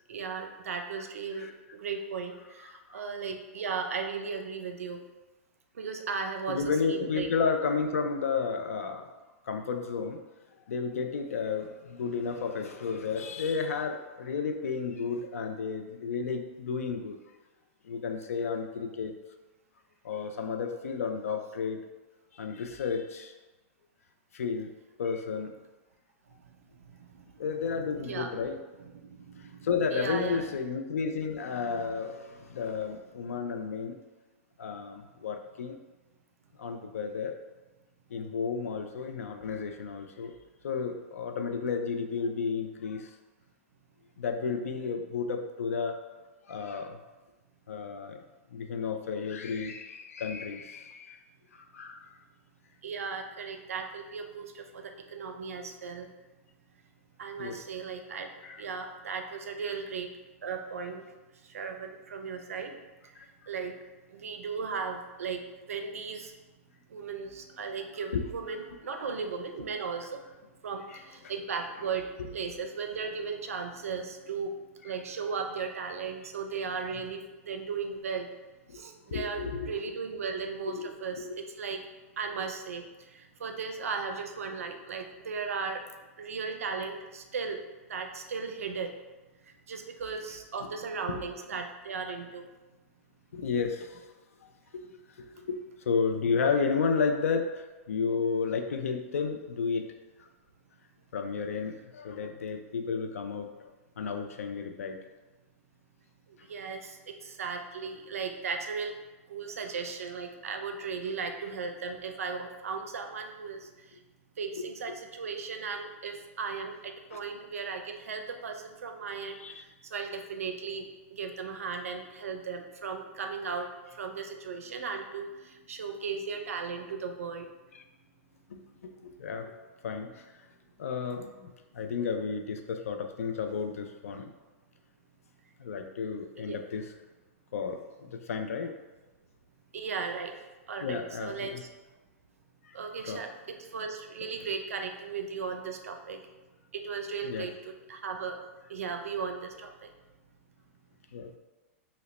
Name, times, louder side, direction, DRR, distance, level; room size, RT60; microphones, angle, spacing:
voice 1, 0.1-5.0 5.7-7.3 26.3-26.6 26.8-27.4 28.0-28.4 28.9-30.4 52.8-56.1 57.2-58.3 58.6-60.1 60.4-61.0 61.4-62.7 63.0-63.8 64.1-66.3 66.9-70.2 70.6-74.6 74.8-78.3 78.7-81.8 82.2-85.8 86.2-87.6 87.9-88.9 89.4-92.5 106.3-109.0 109.3-114.0 114.4-127.5 136.4-136.6 139.7-140.4 140.7-141.7 142.7-146.2 146.7-148.4 148.7-149.9, right 5 dB, 85° right, 5 dB, 0.4 m, -36 dB
voice 2, 6.5-9.1 9.5-10.2 10.7-17.2 17.8-19.1 20.0-21.8 22.3-23.3 24.3-24.7 25.0-25.5 27.4-28.6 29.6-34.0 34.6-35.8 36.6-37.4 38.1-40.4 40.6-43.1 44.2-46.0 46.4-47.0 47.7-48.2 48.5-51.2 51.5-52.1 57.4-57.6 58.4-58.6 59.6-59.8 63.2-63.3 67.6-67.7 68.1-68.6 68.9-69.1 69.5-69.6 70.9-71.0 72.2-72.3 78.7-78.8 79.1-79.7 80.7-80.9 81.2-81.4 90.6-90.7 91.1-91.3 93.3-94.1 94.4-99.9 100.2-100.3 101.1-103.7 104.0-105.0 106.4-106.5 113.9-114.0 114.6-114.7 117.1-117.2 119.4-119.6 127.7-127.8 128.5-129.5 129.8-130.3 130.8-134.3 135.6-136.9 137.5-138.7 140.8-141.6 142.6-142.8 143.0-143.2 147.2-147.5 151.1-151.4, left 5 dB, 85° left, 5 dB, 0.4 m, -32 dB
2.8 x 2.0 x 4.0 m, 1.2 s
hypercardioid pair, 115°, 8 cm